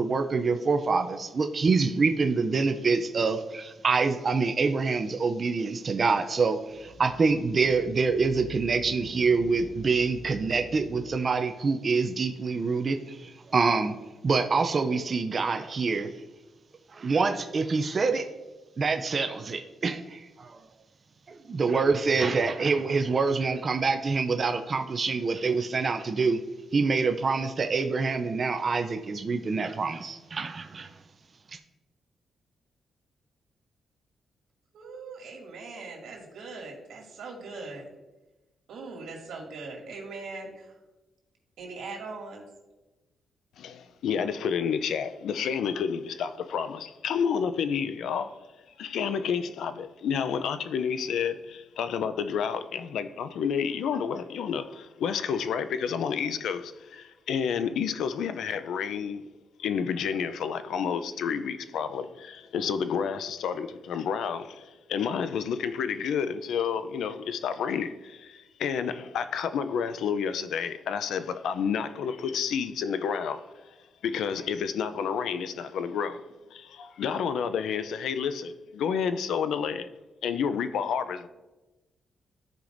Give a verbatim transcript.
the work of your forefathers. Look, he's reaping the benefits of I, I mean, Abraham's obedience to God. So I think there there is a connection here with being connected with somebody who is deeply rooted. Um, but also we see God here. Once, if he said it, that settles it. The word says that his words won't come back to him without accomplishing what they were sent out to do. He made a promise to Abraham, and now Isaac is reaping that promise. Ooh, amen. That's good. That's so good. Ooh, that's so good. Amen. Any add-ons? Yeah, I just put it in the chat. The family couldn't even stop the promise. Come on up in here, y'all. The family can't stop it. Now, when Auntie Renee said, talking about the drought, I was like, Auntie Renee, you're on the west, you're on the West Coast, right? Because I'm on the East Coast. And East Coast, we haven't had rain in Virginia for like almost three weeks probably. And so the grass is starting to turn brown. And mine was looking pretty good until, you know, it stopped raining. And I cut my grass a little yesterday, and I said, but I'm not going to put seeds in the ground because if it's not going to rain, it's not going to grow. God, on the other hand, said, hey, listen, go ahead and sow in the land, and you'll reap a harvest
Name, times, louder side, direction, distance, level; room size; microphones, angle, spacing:
voice 1, 0.0-13.9 14.2-16.1 16.9-18.3 18.8-20.6 21.4-26.4 26.7-30.9 31.5-31.6, right 4 dB, 35° right, 0.5 m, -26 dB
sound 1, 6.6-11.1, equal, 65° right, 1.9 m, -46 dB
voice 2, 34.7-37.9 38.7-40.7 41.6-42.5, right 3 dB, 90° right, 2.3 m, -40 dB
voice 3, 43.6-48.4 48.8-59.2 59.6-73.5 74.0-76.2 76.5-79.9 80.2-81.3, left 7 dB, 85° left, 0.5 m, -30 dB
14.0 x 5.0 x 2.6 m
cardioid pair, 135°, 0 cm